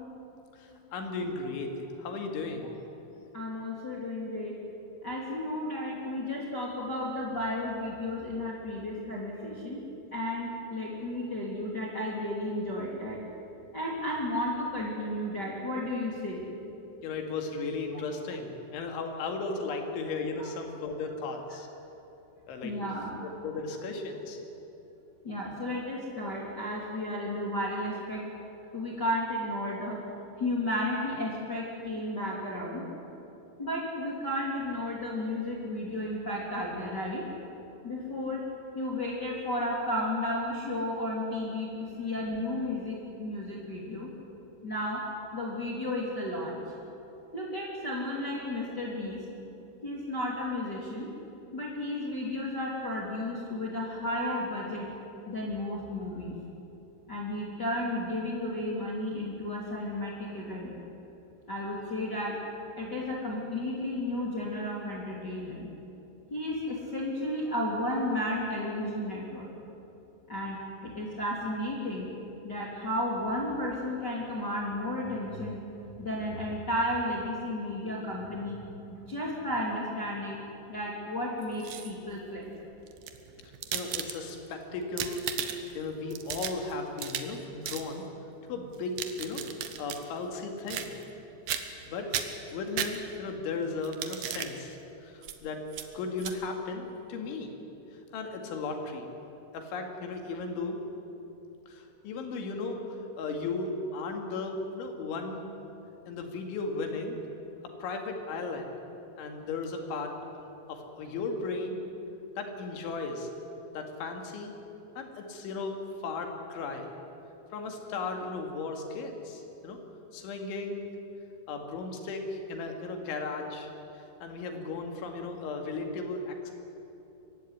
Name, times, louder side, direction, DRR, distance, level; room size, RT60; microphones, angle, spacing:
voice 1, 0.5-1.7 2.0-2.7 17.0-21.7 22.5-22.7 23.2-24.4 83.7-88.0 88.5-89.4 89.8-90.9 91.9-92.1 92.5-95.6 95.9-96.8 97.1-97.5 97.9-99.1 99.5-100.8 101.7-105.5 106.1-107.2 107.8-108.7 109.2-110.1 110.7-111.8 112.4-113.3 113.7-114.5 115.0-115.7 116.0-116.9 117.5-119.8 120.1-120.8 121.5-126.5, left 3 dB, 75° left, 3 dB, 4.6 m, -36 dB
voice 2, 3.3-4.5 5.0-9.8 10.1-13.2 13.7-16.4 20.4-20.5 22.6-23.2 25.2-28.2 28.7-30.0 30.4-32.8 33.6-37.2 37.8-38.4 38.7-44.1 44.6-45.0 45.3-46.6 47.3-49.2 49.8-51.1 51.5-54.9 55.3-56.3 57.1-60.7 61.5-62.3 62.7-65.7 66.3-69.5 70.3-72.1 72.4-75.6 76.0-78.6 78.9-80.4 80.7-82.4, left 1 dB, 25° left, -4 dB, 2.9 m, -33 dB
sound 1, 81.4-82.1 82.9-84.5 84.8-85.8 86.1-87.4 87.6-87.9 88.7-90.0 90.7-91.2 91.5-91.8 92.1-93.3 93.8-94.5 95.2-95.4 95.7-95.9 96.2-96.4, right 10 dB, 70° right, 2.4 m, -36 dB
25.0 x 15.5 x 9.9 m, 3.0 s
omnidirectional pair, 5.5 m